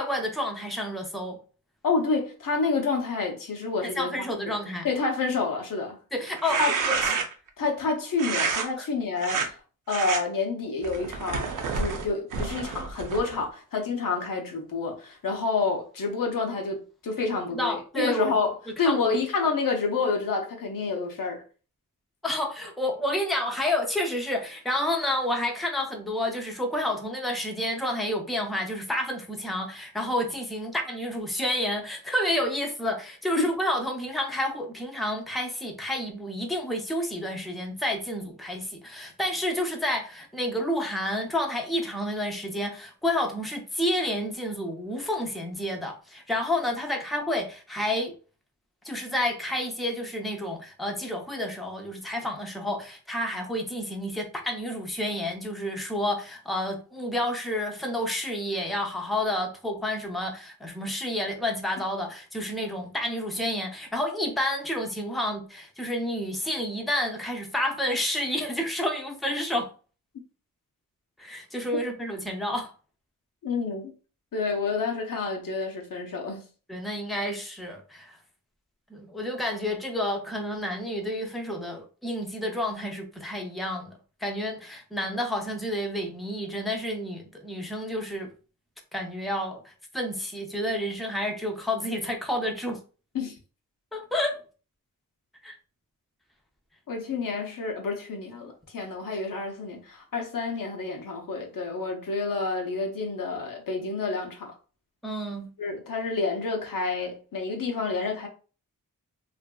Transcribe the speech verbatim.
怪怪的状态上热搜。哦，对他那个状态，其实我是像分手的状态。对，他分手了，是的。对，哦，他他去年，他去年呃年底有一场，就不是一场，很多场，他经常开直播，然后直播状态就就非常不对。那个时候，对我一看到那个直播，我就知道他肯定有事儿。哦，我我跟你讲，我还有确实是，然后呢，我还看到很多，就是说关晓彤那段时间状态也有变化，就是发愤图强，然后进行大女主宣言，特别有意思。就是说关晓彤平常开会，平常拍戏拍一部一定会休息一段时间再进组拍戏，但是就是在那个鹿晗状态异常那段时间，关晓彤是接连进组无缝衔接的。然后呢，她在开会还。就是在开一些就是那种呃记者会的时候，就是采访的时候，他还会进行一些大女主宣言，就是说呃目标是奋斗事业，要好好的拓宽什么呃什么事业乱七八糟的，就是那种大女主宣言。然后一般这种情况，就是女性一旦开始发奋事业，就说明分手，就说明是分手前兆。嗯，对我当时看到觉得是分手。对，那应该是。我就感觉这个可能男女对于分手的应激的状态是不太一样的，感觉男的好像就得萎靡一阵，但是女的女生就是感觉要奋起，觉得人生还是只有靠自己才靠得住。我去年是不是去年了？天呐，我还以为是二四年、二三年他的演唱会。对，我追了离得近的北京的两场，嗯，是他是连着开，每一个地方连着开。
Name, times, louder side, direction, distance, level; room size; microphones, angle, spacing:
voice 1, 0.0-1.4 3.8-4.9 6.1-6.6 6.9-7.0 8.8-8.9 17.5-18.4 18.8-19.2 22.2-48.1 48.8-69.7 71.2-72.7 76.7-78.2 78.9-88.3 88.9-92.8 93.9-94.4 95.4-95.6 105.0-105.5, left 1 dB, ahead, 0.6 m, -30 dB
voice 2, 1.8-4.5 4.8-6.0 6.6-6.7 7.0-7.1 7.6-9.6 9.9-18.5 18.8-21.4 33.4-33.5 73.4-73.9 74.3-76.4 93.1-93.4 96.9-104.5 105.6-108.3, left 4 dB, 75° left, 0.7 m, -29 dB
sound 1, 6.3-7.5 8.2-8.7 9.2-9.5 9.9-10.2 10.8-13.4, right 5 dB, 70° right, 0.6 m, -29 dB
2.6 x 2.4 x 2.2 m
cardioid pair, 60°, 33 cm